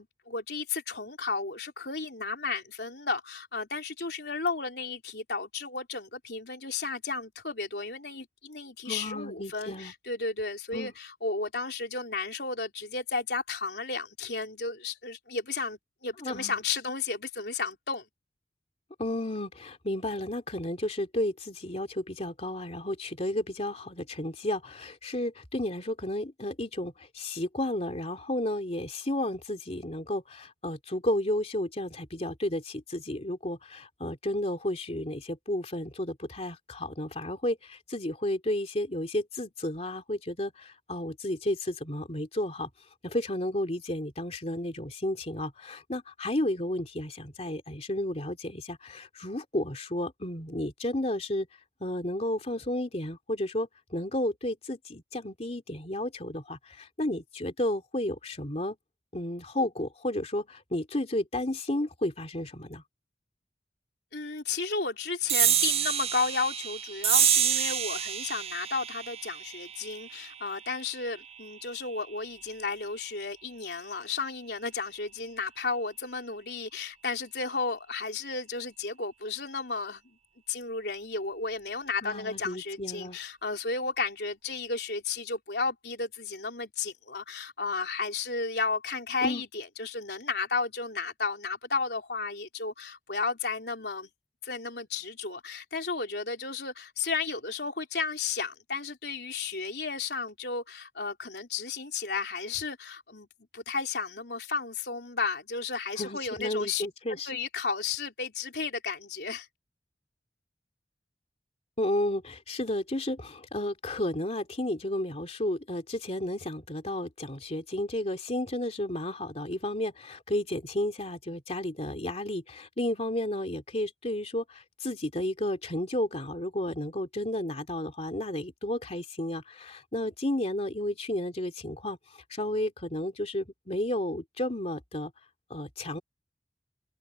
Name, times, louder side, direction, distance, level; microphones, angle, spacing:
voice 1, 0.0-18.1 64.1-80.2 80.5-94.1 94.4-103.3 103.5-109.5, left 4 dB, 65° left, 4.2 m, -33 dB
voice 2, 8.9-9.9 10.7-10.9 16.2-16.6 19.0-42.7 43.0-51.5 51.8-58.7 59.1-62.8 82.0-83.2 89.2-89.4 106.0-107.3 111.8-132.0 132.3-135.1 135.5-136.0, left 1 dB, 35° left, 2.9 m, -32 dB
sound 1, 65.3-72.1, right 9 dB, 35° right, 0.7 m, -29 dB
head